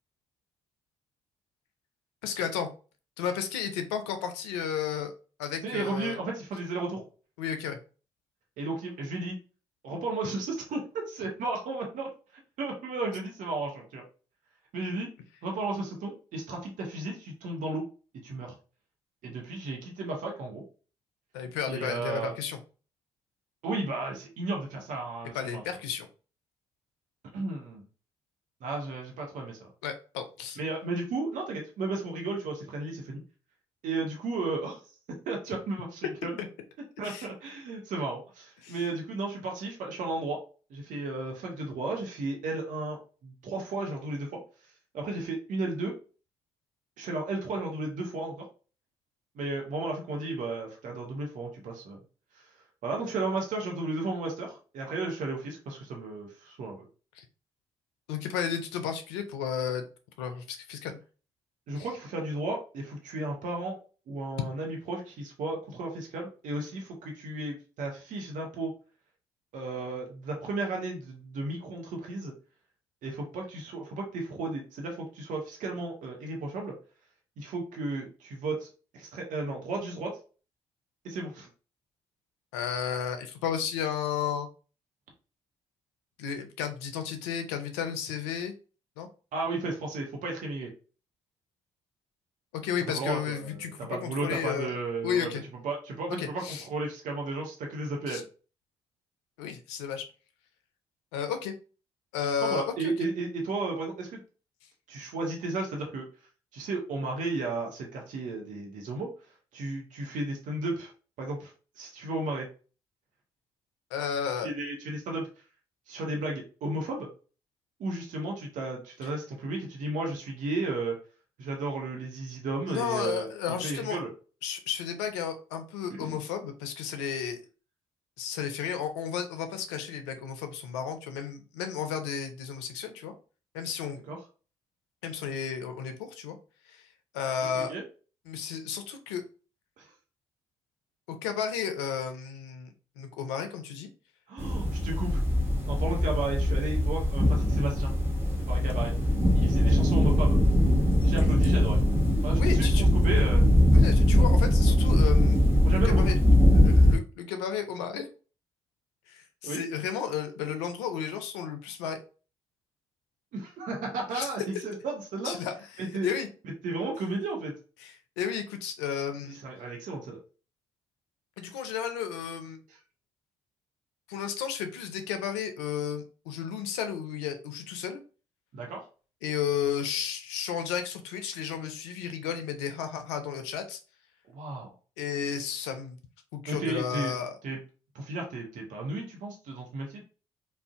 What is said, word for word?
Parce que, attends, Thomas Pesquet, il était pas encore parti euh, Tu avec... sais, il est revenu. euh, En fait, ils font des allers-retours. Oui, ok, ouais. Et donc, il- je lui ai dit, reparle-moi sur ce truc. C'est marrant maintenant. Maintenant que je dis, c'est marrant, tu vois. Mais j'ai dit, reparle-moi sur ce ton, et je trafique ta fusée, tu tombes dans l'eau et tu meurs. Et depuis, j'ai quitté ma fac, en gros. T'avais peur des, Et des euh... répercussions. oui, bah, c'est ignoble de faire ça, Et hein, pas c'est des pas. percussions. Ah, je- j'ai pas trop aimé ça. Ouais, pardon. Mais, euh, mais du coup, non, t'inquiète, même parce qu'on rigole, tu vois, c'est friendly, c'est funny. Et euh, du coup, euh... tu vois, même je rigole. C'est marrant. Mais euh, du coup, non, je suis parti, je suis je suis allé en droit. J'ai fait euh, fac de droit, j'ai fait L un trois fois, j'ai redoublé deux fois. Après, j'ai fait une L deux, je suis allé en L trois, j'ai redoublé deux fois encore. Mais euh, bon, à la fin qu'on m'a dit, bah, faut que t'arrêtes de redoubler, faut vraiment que tu passes. euh. Voilà, donc je suis allé en master, j'ai redoublé deux fois mon master. Et après, je suis allé au fisc parce que ça me saoule un peu. Donc, il n'y a pas des tutos particuliers pour, euh, pour la fis- fiscale. Je crois qu'il faut faire du droit et il faut que tu aies un parent ou un ami proche qui soit contrôleur fiscal. Et aussi, il faut que tu aies ta fiche d'impôt euh, de la première année de, de micro-entreprise. Et il faut pas que tu sois, faut pas que t'aies fraudé. C'est-à-dire, faut que tu sois fiscalement euh, irréprochable. Il faut que tu votes extrême, euh, non, droite, juste droite. Et c'est bon. Euh, il faut pas aussi un... les cartes d'identité, carte vitale, C V, non? Ah oui, il faut être français, faut pas être immigré. Ok, oui, T'as pas le parce que droit, euh, vu que tu euh, peux t'as pas pas de boulot, t'as contrôler... pas euh, de... Oui, Ouais, ok, mais tu peux pas, tu peux pas, tu peux ok. pas contrôler fiscalement des gens si t'as que des A P L. Oui, c'est dommage. Euh, ok. Enfin Euh, voilà. Et, ok, ok. et, et et toi, euh, par exemple, est-ce que tu choisis tes salles? C'est-à-dire que, tu sais, au Marais, il y a, c'est le quartier euh, des, des homos. Tu, tu fais des stand-up, par exemple, si tu vas au Marais. Tu Euh, fais des, tu fais des stand-up sur des blagues homophobes, ou justement, tu t'as- tu t'adresses à ton public et tu dis, moi, je suis gay, euh, j'adore le- les easy dom, et, non, euh, euh, et alors après, ils justement, rigolent. je, je fais des blagues un, un peu homophobes parce que ça les, ça les fait rire. On, on va, on va pas se cacher, les blagues homophobes sont marrantes, tu vois, même, même envers des, des homosexuels, tu vois. Même si on, D'accord? même si on est, on est pour, tu vois. Ok, Euh, ok. mais c'est surtout que au cabaret, euh, donc au Marais, comme tu dis, Je te coupe. En parlant de cabaret, je suis allé voir euh, Patrick Sébastien par un cabaret. Il faisait des chansons homophobes. J'ai applaudi, j'ai adoré. Voilà, je oui, continue tu, pour te tu, couper. euh, ouais, tu, tu vois, en fait, c'est surtout euh, Moi, le j'aime bien le cabaret, le, le- le cabaret au Marais, c'est Oui. vraiment euh, bah, le- l'endroit où les gens sont le plus marrés. Excellente Tu celle-là. l'as. Mais Et t'es oui, mais t'es vraiment comédien en fait. et oui, écoute. euh, C'est elle est excellente celle-là. et du coup, en général, euh, pour l'instant, je fais plus des cabarets euh, où je loue une salle où, il y a, où je suis tout seul. D'accord? Et euh, je je suis en direct sur Twitch, les gens me suivent, ils rigolent, ils mettent des ha ha ha dans le chat. Waouh. Et ça me procure Mais de t'es, t'es, la... t'es, pour finir, t'es, t'es épanoui, tu penses, dans ton métier?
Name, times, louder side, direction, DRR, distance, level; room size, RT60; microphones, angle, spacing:
voice 1, 2.2-2.7 3.2-5.1 5.4-6.2 7.4-7.8 21.3-22.6 25.3-26.1 29.8-30.6 36.4-36.5 37.0-37.3 38.6-38.8 57.2-57.3 58.1-59.8 60.2-61.0 61.8-61.9 82.5-84.5 86.2-88.5 89.0-89.1 92.5-94.7 95.0-95.4 96.2-96.7 98.1-98.2 99.4-100.1 101.1-101.5 102.1-102.9 113.9-114.5 122.7-124.0 124.4-127.4 128.2-133.1 133.5-134.0 135.0-136.4 136.7-136.8 137.1-137.7 138.3-139.3 141.1-143.9 151.1-151.3 152.4-152.8 153.7-155.4 155.8-156.2 156.5-158.1 159.1-162.0 164.1-164.3 165.2-165.5 166.0-166.3 167.8-169.4 171.4-172.6 174.1-178.0 179.2-183.8 185.0-186.0 186.3-187.3, left 8 dB, 85° left, 8 dB, 0.4 m, -33 dB
voice 2, 5.6-7.0 8.6-9.4 9.8-12.1 12.6-14.0 14.7-15.1 15.4-17.8 18.1-18.5 19.2-20.6 21.7-22.3 23.6-25.6 27.3-27.8 28.6-29.7 30.6-33.2 33.8-34.8 35.3-36.4 37.0-40.4 40.7-44.4 44.9-45.9 47.0-48.4 49.3-52.0 52.4-52.5 52.8-56.8 61.7-63.8 64.1-68.7 69.5-72.3 73.0-76.7 77.4-78.7 78.9-80.2 81.0-81.5 89.3-90.7 92.9-95.3 95.6-98.2 102.4-104.2 104.9-106.0 106.5-109.1 109.5-110.9 111.2-112.5 114.4-115.3 115.9-117.1 117.8-121.0 121.4-123.3 123.6-124.1 126.0-126.2 134.1-134.2 137.5-137.8 139.8-139.9 144.3-145.2 145.7-147.9 148.4-148.9 149.3-150.4 151.0-151.8 152.2-153.5 154.2-154.3 155.6-156.2 159.4-159.6 163.3-165.4 165.8-166.1 166.6-167.5 169.3-170.2 178.5-178.8 184.3-184.7 186.5-187.1 187.4-187.6 187.9-190.0, right 2 dB, 70° right, 0 dB, 0.7 m, -34 dB
sound 1, 144.4-157.0, left 1 dB, 15° right, 1.0 m, -22 dB
2.5 x 2.1 x 3.5 m, 0.36 s
hypercardioid pair, 40°, 14 cm